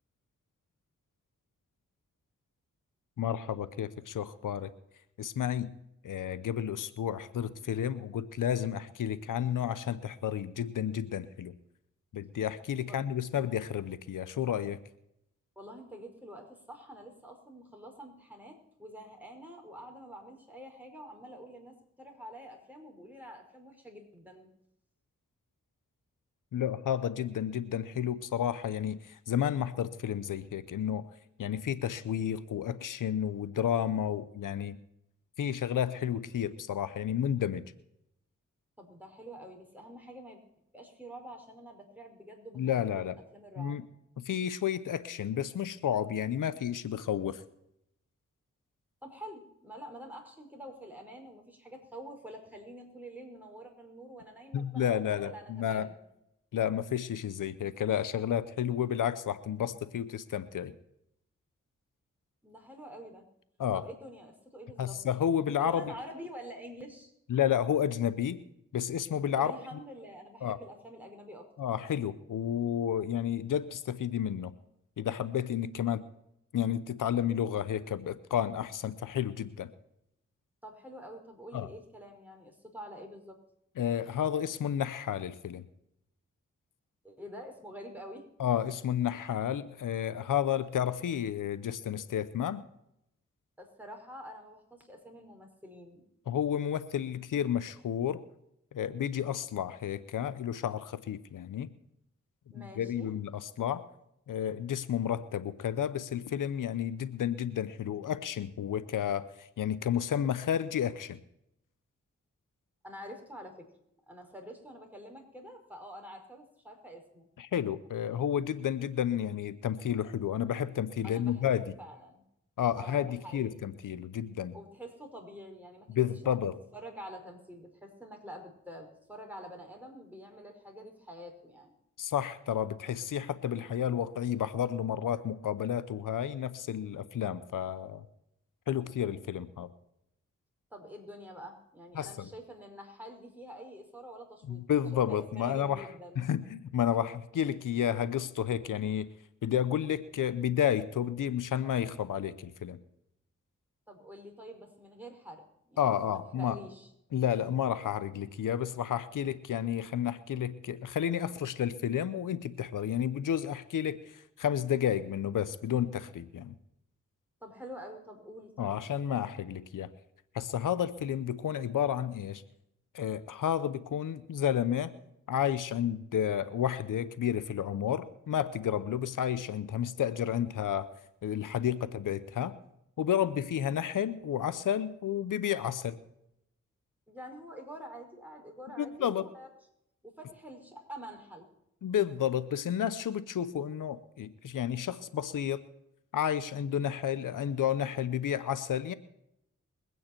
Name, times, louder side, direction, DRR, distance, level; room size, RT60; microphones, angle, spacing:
voice 1, 3.2-4.7 5.2-5.7 6.0-11.5 12.1-14.8 26.5-31.1 31.4-34.8 35.4-37.6 42.6-43.2 43.6-43.8 44.2-47.4 54.5-55.9 56.5-60.7 63.6-63.8 64.8-65.9 67.3-68.4 68.7-69.5 70.4-70.6 71.6-74.5 75.0-76.0 76.5-79.7 81.5-81.7 83.8-85.6 88.4-92.6 96.3-98.2 98.7-101.7 102.6-103.8 104.3-109.3 109.6-111.2 117.4-121.7 122.6-124.5 125.9-126.6 132.0-138.0 138.7-139.7 142.0-142.3 144.5-145.8 146.2-149.1 149.4-152.8 155.8-156.6 157.1-164.0 164.4-166.5 168.6-169.9 170.3-172.4 172.9-174.9 175.3-180.9 181.2-182.6 183.0-186.0 188.8-189.2 191.8-195.6 196.1-198.9, left 9 dB, 90° left, 15 dB, 0.7 m, -31 dB
voice 2, 15.5-24.5 38.8-40.4 40.7-43.8 49.0-55.9 62.4-63.3 63.7-65.0 65.6-67.1 69.4-71.5 80.6-83.4 87.0-88.3 93.6-96.0 102.5-103.1 112.8-113.7 114.1-117.3 121.0-122.2 122.8-123.6 124.5-126.4 126.7-131.7 140.7-146.2 153.9-156.9 167.4-168.8 187.1-189.5 190.0-191.5, equal, 5° right, 2 dB, 5.1 m, -47 dB
22.0 x 9.3 x 4.4 m, 0.78 s
cardioid pair, 45°, 31 cm